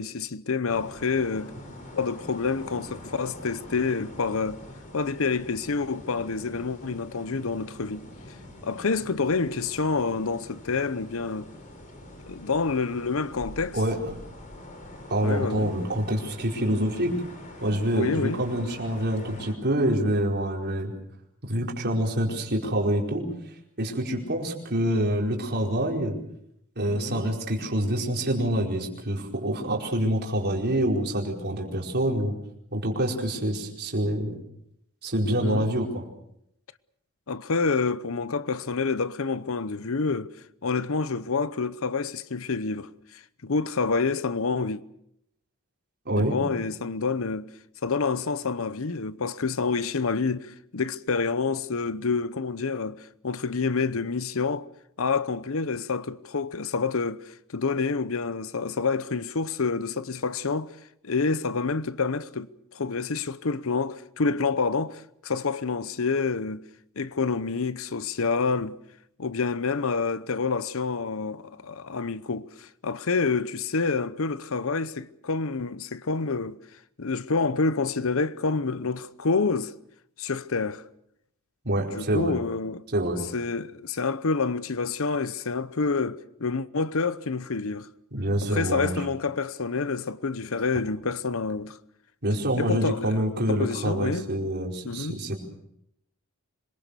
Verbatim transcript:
nécessité, mais après, euh, pas de problème qu'on se fasse tester par, euh, par des péripéties ou par des événements inattendus dans notre vie. Après, est-ce que tu aurais une question euh, dans ce thème ou bien euh, dans le, le même Ouais, contexte? Oui, alors vas-y. dans le contexte tout ce qui est philosophique, moi je vais, Oui, je vais oui. quand même changer un tout petit peu et je vais, voilà, je vais- vu que tu as mentionné tout ce qui est travail et tout, est-ce que tu penses que euh, le travail, euh, ça reste quelque chose d'essentiel dans la vie? Est-ce qu'il faut absolument travailler ou ça dépend des personnes? ou- En tout cas, est-ce que c'est, c'est, c'est bien dans la vie Mhm. ou pas? Après, euh, pour mon cas personnel et d'après mon point de vue, euh, honnêtement, je vois que le travail, c'est ce qui me fait vivre. Du coup, travailler, ça me rend Oui, vivant et ça me donne, euh, ça donne un sens à ma vie euh, parce que ça enrichit ma vie d'expérience, euh, de, comment dire, euh, entre guillemets, de mission à accomplir et ça te proc- ça va te, te donner ou bien ça, ça va être une source euh, de satisfaction et ça va même te permettre de progresser sur tout le plan, tous les plans, pardon, que ça soit financier, euh, économique, social ou bien même euh, tes relations euh, amicaux. Après, euh, tu sais, un peu le travail, c'est comme, c'est comme, euh, je peux, on peut le considérer comme notre cause sur Terre. ouais, Du c'est vrai, coup, euh, c'est vrai. c'est, c'est un peu la motivation et c'est un peu le moteur qui nous fait vivre. Bien sûr, Après, ça voilà. reste mon cas personnel et ça peut différer d'une personne à l'autre. Bien sûr, Et moi je pour dis ta, quand même que ta le position, travail, oui. c'est, c'est, Mhm. c'est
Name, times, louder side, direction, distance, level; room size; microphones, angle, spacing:
voice 1, 0.0-1.5 1.9-4.6 4.9-8.1 8.6-11.5 12.3-13.8 15.2-15.7 17.9-18.4 26.9-27.2 35.4-35.7 37.3-40.3 40.6-44.8 46.2-47.5 47.8-54.7 55.0-60.7 61.0-66.6 67.0-68.8 69.2-76.6 77.0-79.7 80.2-80.8 81.9-82.8 83.3-87.9 88.4-91.8 92.6-93.2 93.5-94.3 94.8-95.2, left 4 dB, 70° left, 0.8 m, -28 dB
sound 1, 0.7-19.5, left 1 dB, 40° left, 4.3 m, -45 dB
voice 2, 15.1-17.1 17.6-20.9 21.4-23.2 23.8-26.2 26.8-32.3 32.7-34.4 35.0-36.0 46.0-46.4 81.6-82.4 82.9-83.2 88.1-89.0 92.2-95.4, right 1 dB, 50° right, 4.8 m, -26 dB
26.0 x 22.5 x 6.9 m
head